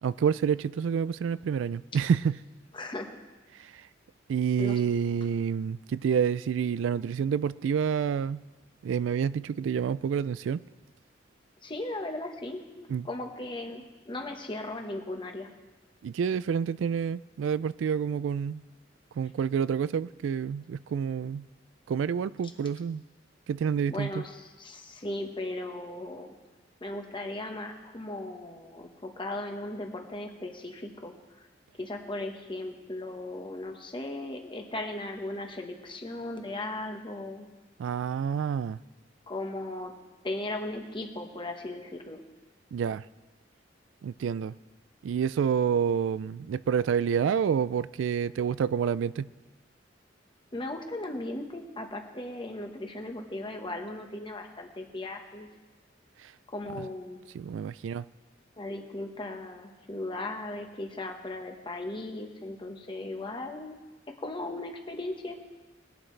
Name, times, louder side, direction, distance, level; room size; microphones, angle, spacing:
voice 1, 0.0-2.4 3.6-3.8 4.3-8.4 8.8-10.6 12.9-13.1 16.0-18.6 19.2-21.5 21.9-23.0 23.5-24.2 37.8-38.8 42.7-43.0 44.0-44.5 45.0-49.3 56.2-56.3 57.3-58.0, right 7 dB, 85° right, 0.3 m, -28 dB
voice 2, 2.7-3.1 4.6-4.8 11.6-15.5 23.9-26.3 26.8-31.1 31.8-37.5 39.3-39.9 40.2-42.2 50.5-55.5 56.5-57.2 58.6-63.8 64.2-65.4, left 2 dB, 25° left, 1.3 m, -37 dB
20.5 x 11.0 x 3.3 m
head